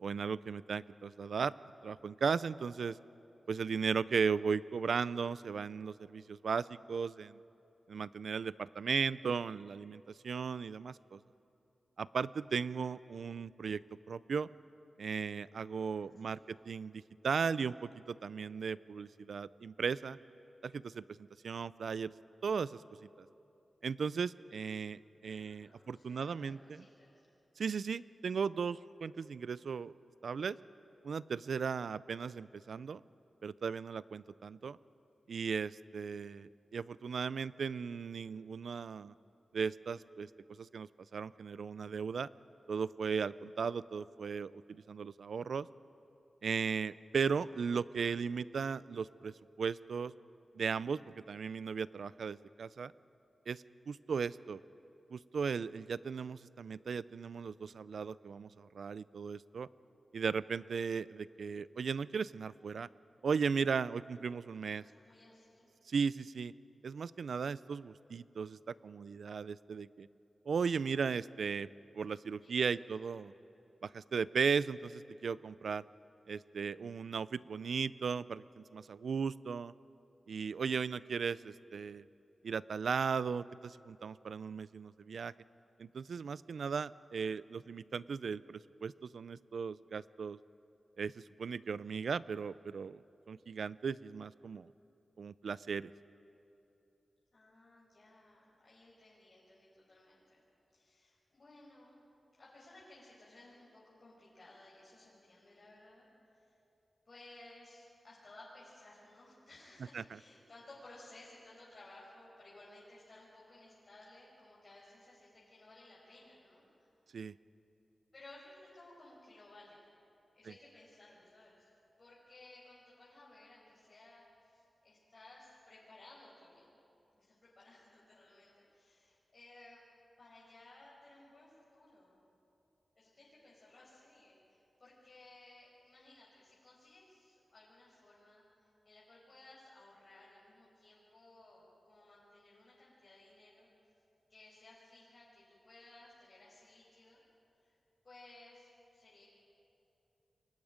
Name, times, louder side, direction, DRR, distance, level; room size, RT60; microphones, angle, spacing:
voice 1, 0.0-1.5 1.8-3.0 3.5-7.4 7.9-11.2 12.0-13.8 14.1-14.5 15.0-20.2 20.6-22.1 22.4-22.8 23.2-23.3 23.8-26.8 27.6-29.9 30.2-30.6 31.0-33.0 33.4-34.8 35.3-39.1 39.5-40.3 40.6-42.3 42.7-45.7 46.4-50.1 50.6-52.9 53.5-54.6 55.1-59.7 60.1-62.9 63.2-64.8 65.9-66.5 66.8-70.1 70.5-71.7 71.9-73.3 73.8-75.8 76.3-79.7 80.3-82.1 82.4-85.3 85.8-90.4 91.0-93.0 93.3-94.7 95.2-95.9 109.9-110.0 117.1-117.3, right 6 dB, 80° right, 18 dB, 0.4 m, -36 dB
voice 2, 15.9-16.5 25.2-27.2 64.6-65.7 72.4-72.9 97.3-100.4 100.7-101.9 102.3-106.1 106.3-106.6 107.0-116.9 118.1-119.8 120.3-121.7 122.0-126.8 127.2-129.8 130.2-132.2 133.0-143.7 144.3-147.2 147.6-147.7 148.0-149.3, left 2 dB, 45° left, -7 dB, 5.1 m, -58 dB
28.5 x 24.0 x 5.1 m, 2.9 s
wide cardioid pair, 100°, 0 cm